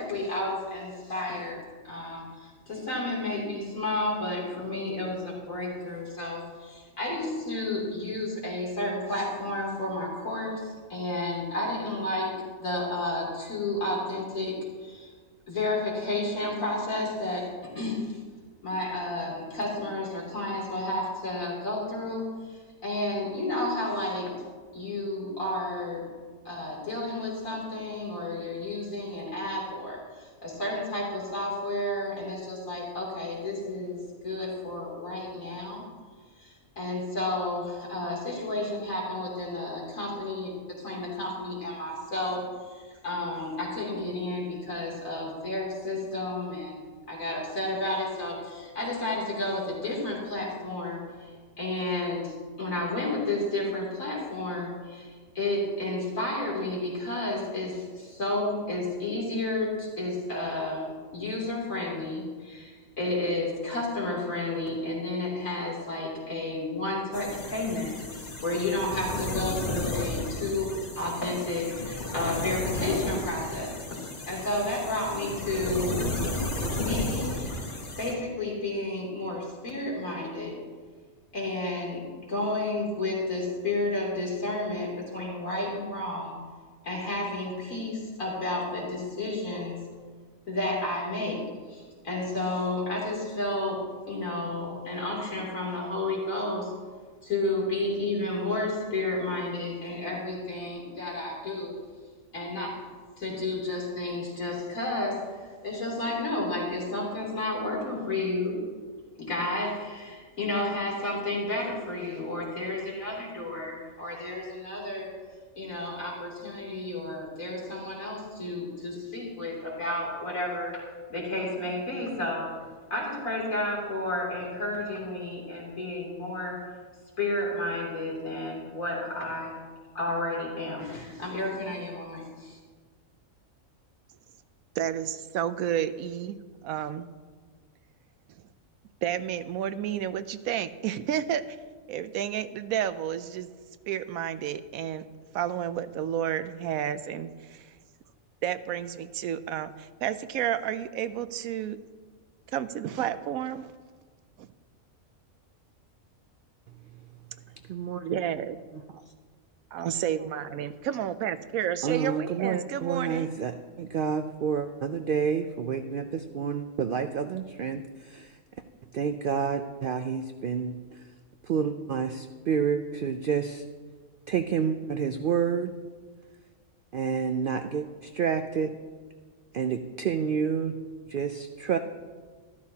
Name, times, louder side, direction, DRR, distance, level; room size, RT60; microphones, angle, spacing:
voice 1, 0.0-15.1 15.5-18.1 18.6-22.2 22.8-24.3 24.7-26.0 26.5-35.8 36.4-42.4 42.7-46.8 47.1-51.0 51.6-76.0 76.8-77.6 78.0-80.6 81.3-82.0 82.3-86.3 86.8-89.8 90.5-96.7 97.2-101.8 102.3-102.7 103.2-108.6 109.2-115.1 115.5-120.8 121.1-122.6 122.9-126.6 127.2-129.5 130.0-132.6, left 2 dB, 70° left, -4 dB, 3.5 m, -31 dB
sound 1, 67.1-78.1, left 2 dB, 35° left, 1.1 m, -33 dB
voice 2, 134.8-136.4 136.6-137.1 139.0-141.4 141.9-143.5 143.9-145.0 145.3-147.7 148.4-151.8 152.5-153.7 154.4-154.5 158.0-158.6 159.7-163.3, right 10 dB, 85° right, 13 dB, 1.0 m, -31 dB
voice 3, 157.7-158.2 158.9-159.0 161.8-163.5 163.8-168.4 168.9-171.0 171.4-173.6 174.3-175.7 176.9-178.7 179.5-180.7 181.1-181.8, right 7 dB, 65° right, 7 dB, 0.5 m, -29 dB
13.0 x 13.0 x 2.8 m, 1.5 s
omnidirectional pair, 1.4 m